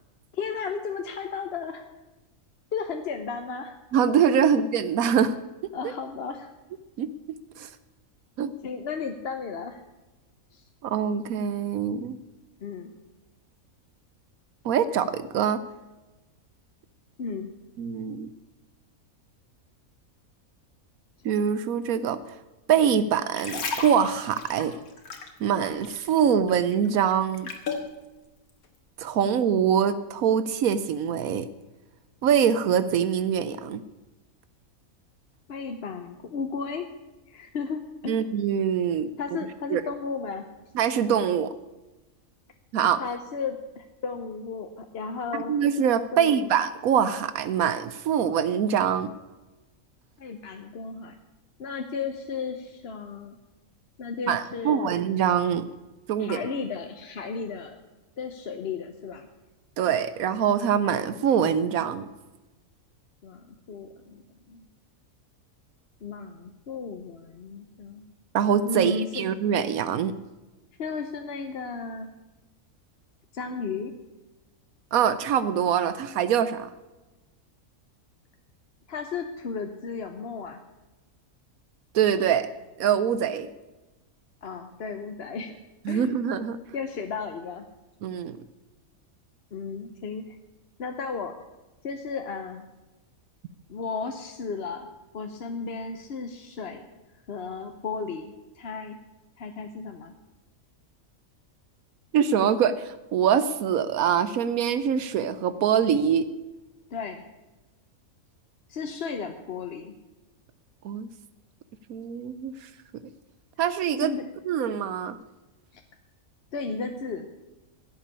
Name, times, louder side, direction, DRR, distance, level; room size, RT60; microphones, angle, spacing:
voice 1, 0.3-1.8 2.7-3.8 4.4-4.5 5.7-6.5 8.6-9.8 10.5-10.6 12.6-12.9 17.2-17.5 35.5-36.9 37.3-38.3 39.2-40.5 43.0-45.6 46.1-46.5 50.2-51.2 51.6-53.4 54.0-55.0 56.2-57.8 58.2-59.3 63.2-64.2 64.5-64.7 66.0-68.0 68.6-69.3 70.8-72.1 73.3-73.9 78.9-80.6 84.4-85.6 85.9-86.1 86.7-87.7 89.5-90.4 90.8-91.3 91.8-92.6 93.7-94.9 95.1-96.8 97.3-99.0 99.4-100.1 106.9-107.2 108.7-110.0 114.0-114.3 115.7-115.8 116.5-117.3, left 5 dB, 50° left, 6 dB, 1.0 m, -34 dB
voice 2, 3.9-5.4 5.8-5.9 7.0-7.1 7.6-7.7 8.4-8.5 10.8-12.2 14.6-15.6 17.8-18.3 21.2-22.2 22.7-24.8 25.4-27.5 29.0-31.5 32.2-33.8 38.1-39.1 39.7-39.8 40.7-41.5 42.7-43.0 45.5-49.1 54.3-55.7 56.1-56.4 59.8-62.1 68.3-70.1 74.9-76.7 81.9-82.5 82.8-83.5 85.8-86.6 88.0-88.4 102.1-106.3 110.8-111.1 111.9-112.7 113.6-114.1 114.4-115.2, right 8 dB, 85° right, 13 dB, 1.1 m, -24 dB
sound 1, 23.1-26.2 26.5-27.9 28.5-28.6, left 5 dB, 85° left, 2.1 m, -34 dB
11.5 x 8.3 x 9.7 m, 1.1 s
omnidirectional pair, 1.5 m